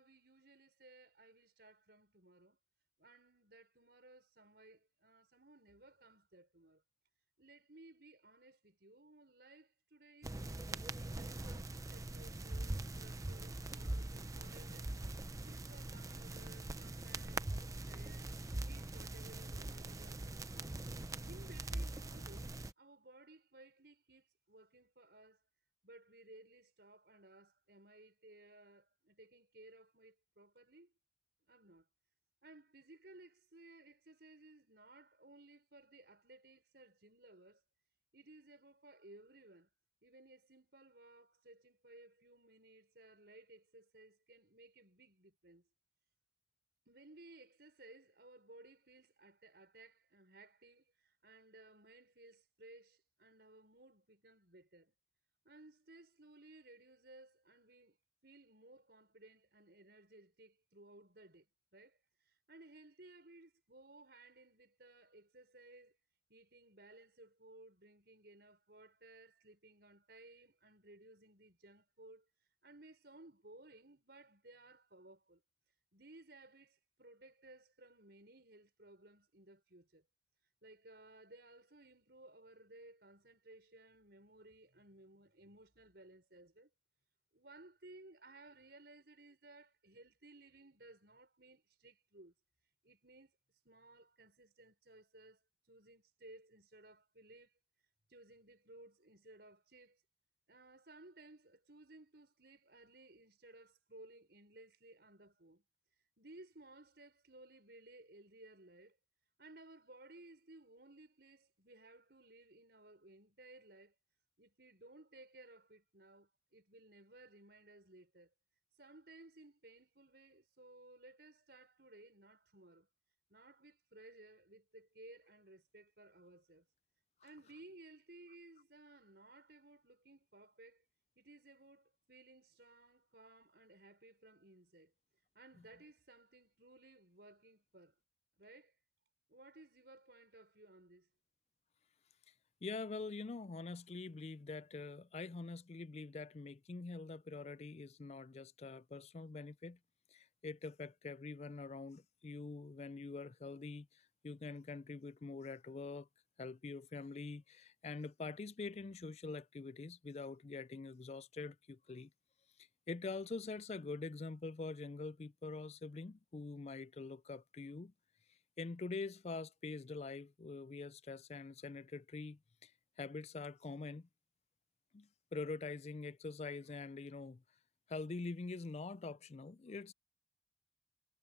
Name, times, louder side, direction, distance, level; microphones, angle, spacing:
voice 1, 0.0-2.6 3.0-6.8 7.4-14.9 15.4-18.3 18.7-20.7 21.2-25.4 25.8-30.9 31.5-31.9 32.4-37.6 38.1-39.7 40.0-45.7 46.9-54.9 55.5-58.0 58.2-61.5 61.7-66.0 66.3-75.4 75.9-80.1 80.6-86.7 87.3-92.3 92.8-97.6 98.1-100.0 100.5-105.6 106.2-109.0 109.4-114.0 114.4-118.3 118.7-122.9 123.3-126.7 127.2-130.8 131.2-134.9 135.4-138.0 138.4-138.8 139.3-141.1, right 2 dB, 65° right, 5.2 m, -60 dB
sound 1, 10.2-22.7, right 2 dB, 20° right, 0.6 m, -42 dB
voice 2, 142.6-149.8 150.1-156.1 156.4-162.1 162.9-167.9 168.6-172.7 173.0-174.1 174.9-177.4 177.9-179.9, left 3 dB, 35° left, 0.4 m, -45 dB
head